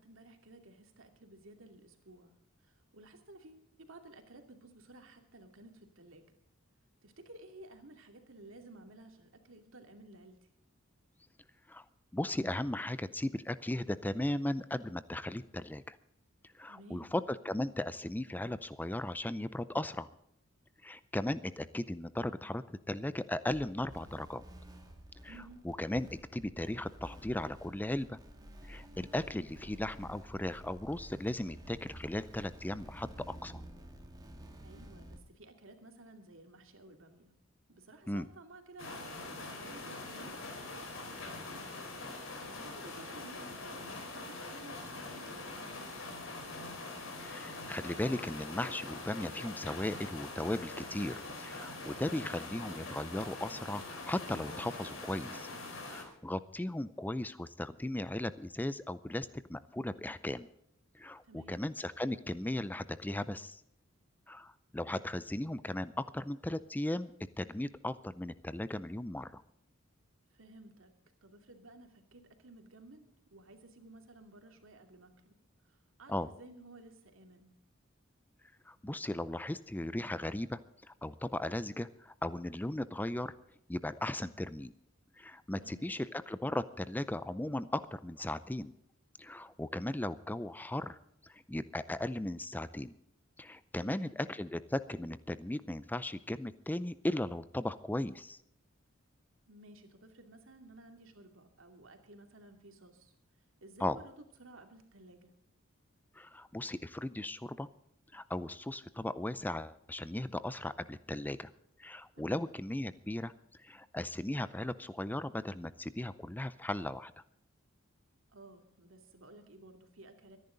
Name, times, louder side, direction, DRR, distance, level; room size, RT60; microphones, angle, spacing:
voice 1, 0.0-2.3 2.6-6.2 7.0-10.4 16.6-17.1 25.3-25.6 34.6-37.3 37.7-41.7 42.5-46.2 52.0-52.3 61.2-61.6 70.3-70.9 71.2-75.3 75.7-77.5 85.6-85.9 93.8-94.3 99.5-103.1 103.6-104.1 104.4-105.3 112.1-112.4 118.3-120.4, right 2 dB, 70° right, 5 dB, 2.6 m, -55 dB
voice 2, 12.1-16.0 16.5-20.1 20.8-24.4 25.2-25.4 25.6-28.2 28.6-33.6 38.1-38.3 47.2-60.5 60.9-63.6 64.3-69.4 76.1-76.3 78.7-83.3 83.7-84.7 85.2-88.7 89.2-91.0 91.2-92.9 93.4-98.4 103.8-104.0 106.2-107.7 108.1-111.5 111.8-113.3 113.6-117.1, left 1 dB, 10° left, 15 dB, 0.5 m, -37 dB
sound 1, 23.5-35.2, equal, 20° right, 2.3 m, -51 dB
sound 2, 38.8-56.0, left 2 dB, 70° left, 4.1 m, -44 dB
24.0 x 10.5 x 3.9 m, 0.75 s
head